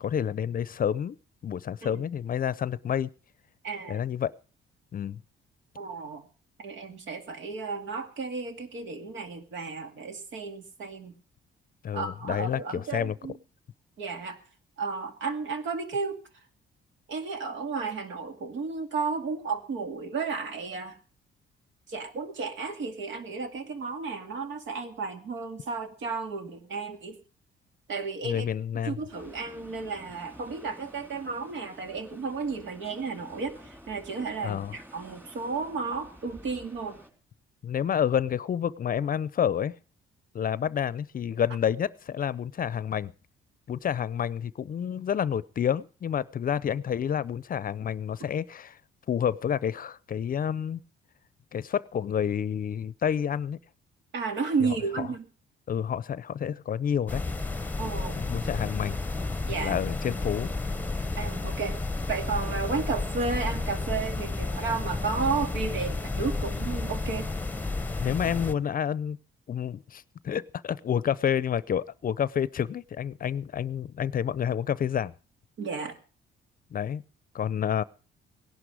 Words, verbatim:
có thể là đến đấy sớm, buổi sáng sớm ấy thì may ra săn được mây. Đấy là À, như vậy. Ừ. ồ, em, em sẽ phải ờ, note cái cái cái điểm này vào để xem xem. Ờ, Ừ, đấy ở là kiểu ở xem là trên, cậu. dạ, ờ, anh anh có biết cái, em thấy ở ngoài Hà Nội cũng có bún ốc nguội với lại à, chả, bún chả, thì thì anh nghĩ là cái cái món nào nó nó sẽ an toàn hơn so cho người miền Nam nhỉ? Tại vì em Người em miền chưa có Nam. thử ăn nên là không biết là cái cái cái món nào, tại vì em cũng không có nhiều thời gian ở Hà Nội á, nên là chỉ có thể là Ờ, chọn một số món ưu tiên thôi. nếu mà ở gần cái khu vực mà em ăn phở ấy là Bát Đàn ấy thì gần đấy nhất sẽ là bún chả Hàng Mành. Bún chả Hàng Mành thì cũng rất là nổi tiếng, nhưng mà thực ra thì anh thấy là bún chả Hàng Mành nó sẽ phù hợp với cả cái cái um, cái suất của người Tây ăn ấy, À, nó thì họ nhiều họ anh. ừ họ sẽ họ sẽ có nhiều đấy. Ồ, Bún chả Hàng Mành là dạ. ở trên phố. À, ok. Vậy còn à, quán cà phê, ăn cà phê thì ở đâu mà có view đẹp mà nước cũng ok? Nếu mà em muốn ăn uống, uống cà phê nhưng mà kiểu uống cà phê trứng ấy, thì anh anh anh anh thấy mọi người hay uống cà phê Giảng Dạ. đấy. Còn à,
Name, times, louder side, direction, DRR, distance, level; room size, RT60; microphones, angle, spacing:
voice 1, 0.0-1.2 1.4-3.1 3.9-4.3 4.9-5.2 11.8-13.2 28.2-29.0 34.4-34.8 37.6-39.7 40.3-43.1 43.7-48.8 49.1-50.8 51.5-53.6 54.6-54.7 55.0-55.1 55.7-57.2 58.2-59.0 59.6-60.5 68.0-69.2 69.5-75.1 76.7-77.0 77.3-77.8, left 8 dB, 45° left, 19 dB, 0.6 m, -29 dB
voice 2, 3.6-4.0 5.8-6.2 6.6-11.1 11.9-13.3 14.0-14.4 14.8-16.2 17.1-20.9 21.9-27.2 27.9-28.5 28.9-33.6 33.9-37.0 54.1-55.2 57.8-58.2 59.5-59.8 61.2-61.8 62.1-67.3 75.6-75.9, right 4 dB, 70° right, 7 dB, 2.3 m, -33 dB
sound 1, 29.1-37.1, equal, 10° right, 3.6 m, -50 dB
sound 2, 57.1-68.5, left 3 dB, 10° left, 1.0 m, -32 dB
18.0 x 11.5 x 5.0 m, 0.37 s
cardioid pair, 90°, 20 cm